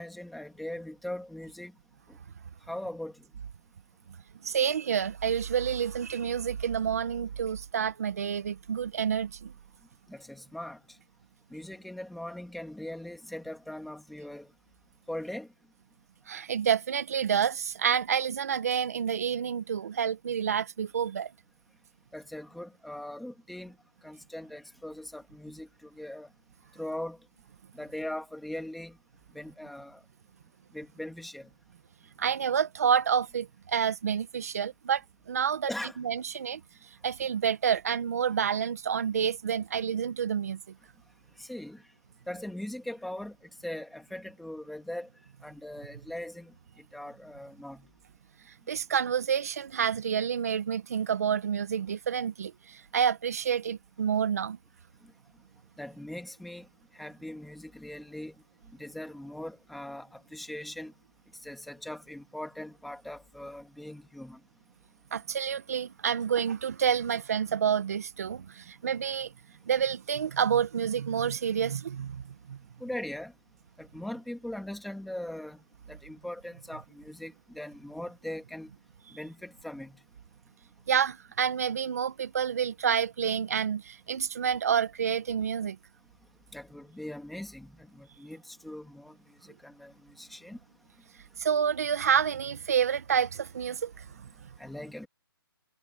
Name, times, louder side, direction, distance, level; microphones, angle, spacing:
voice 1, 0.0-1.7 2.1-2.2 2.7-3.3 10.1-10.8 11.5-14.5 15.1-15.5 22.1-23.8 24.0-26.3 26.7-27.2 27.7-29.0 29.3-30.0 30.7-31.5 35.7-36.0 41.4-41.8 42.3-43.4 43.6-45.1 45.4-47.9 55.8-56.7 56.9-58.3 58.7-60.9 61.4-64.4 72.8-73.3 73.8-78.7 79.1-80.0 86.5-90.6 94.6-95.1, left 1 dB, ahead, 2.1 m, -40 dB
voice 2, 4.4-9.5 16.3-21.3 32.2-35.7 36.0-36.6 37.0-40.7 48.7-54.6 65.1-69.3 69.7-72.6 80.9-85.8 91.4-94.5, right 8 dB, 40° right, 1.2 m, -29 dB
hypercardioid pair, 175°, 13 cm